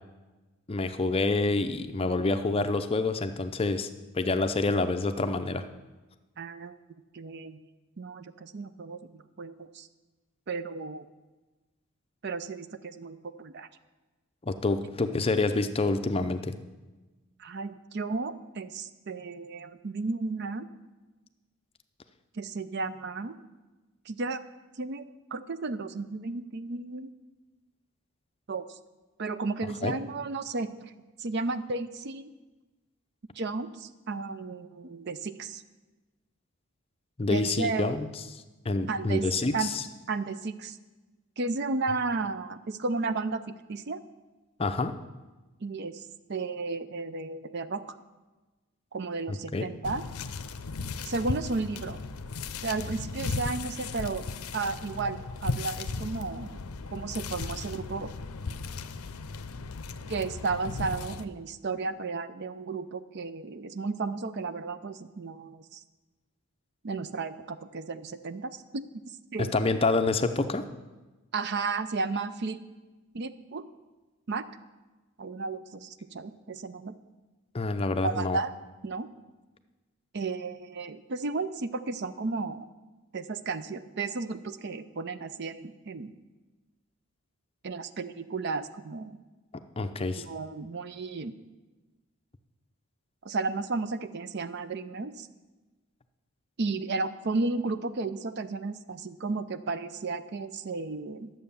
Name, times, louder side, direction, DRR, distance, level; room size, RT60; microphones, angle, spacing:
voice 1, 0.7-3.9 4.1-5.6 14.5-16.6 29.8-29.9 37.2-38.1 38.6-39.8 44.6-44.9 49.3-49.7 69.4-70.7 77.5-78.4 89.8-90.2, left 3 dB, 25° left, 8 dB, 0.5 m, -27 dB
voice 2, 6.4-6.7 7.1-7.6 8.0-9.9 10.5-11.0 12.2-13.7 17.4-20.7 22.3-23.4 24.1-24.4 24.8-27.1 28.5-28.8 29.2-30.9 31.2-32.3 33.4-35.6 37.3-37.9 38.9-39.2 39.5-39.7 40.1-40.8 41.4-44.0 45.6-46.0 46.3-48.0 48.9-50.0 51.1-52.0 52.6-56.6 56.9-58.1 60.1-65.8 66.8-69.5 71.3-72.6 73.1-73.6 74.3-74.4 75.2-76.9 78.0-78.5 78.8-79.1 80.1-82.7 83.1-86.1 87.6-89.2 90.2-91.3 93.2-95.3 96.6-101.3, right 3 dB, 50° right, 12 dB, 0.5 m, -33 dB
Viento Flojo Hojas, 49.8-61.2, left 4 dB, 85° left, 0.6 m, -36 dB
11.0 x 7.6 x 7.0 m, 1.2 s
head